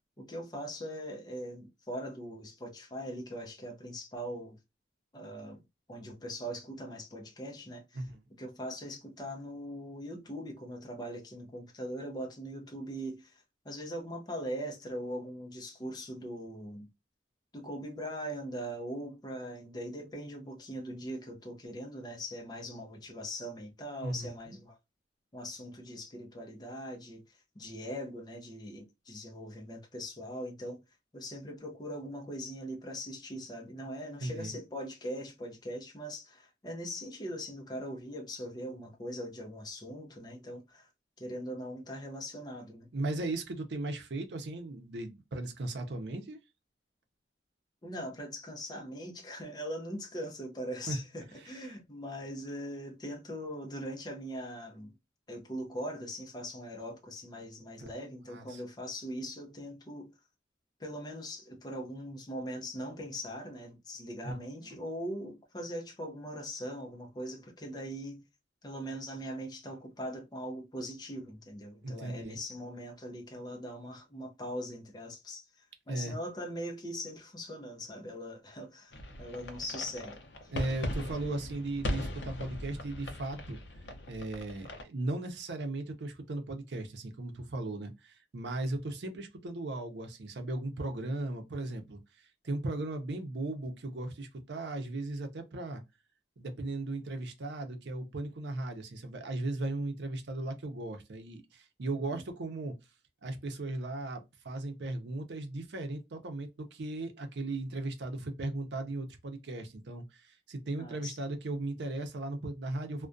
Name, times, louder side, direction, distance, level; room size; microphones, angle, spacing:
voice 1, 0.2-4.6 5.1-5.6 5.9-8.0 8.4-16.9 17.5-24.8 25.3-30.8 31.1-40.9 41.2-42.9 47.8-54.9 55.3-60.1 60.8-68.2 68.6-80.2 102.1-102.2 110.8-111.2, equal, 25° left, 0.5 m, -41 dB
voice 2, 24.0-24.6 34.2-34.6 42.9-46.4 50.9-51.0 51.5-51.8 58.3-58.6 64.2-64.4 64.7-64.8 71.8-72.4 75.9-76.1 80.5-83.6 84.1-95.8 96.4-102.7 103.2-113.1, right 2 dB, 70° right, 0.6 m, -37 dB
fireworks big medium various Montreal Canada, 78.9-84.8, left 1 dB, 75° left, 0.5 m, -39 dB
2.3 x 2.1 x 2.4 m
head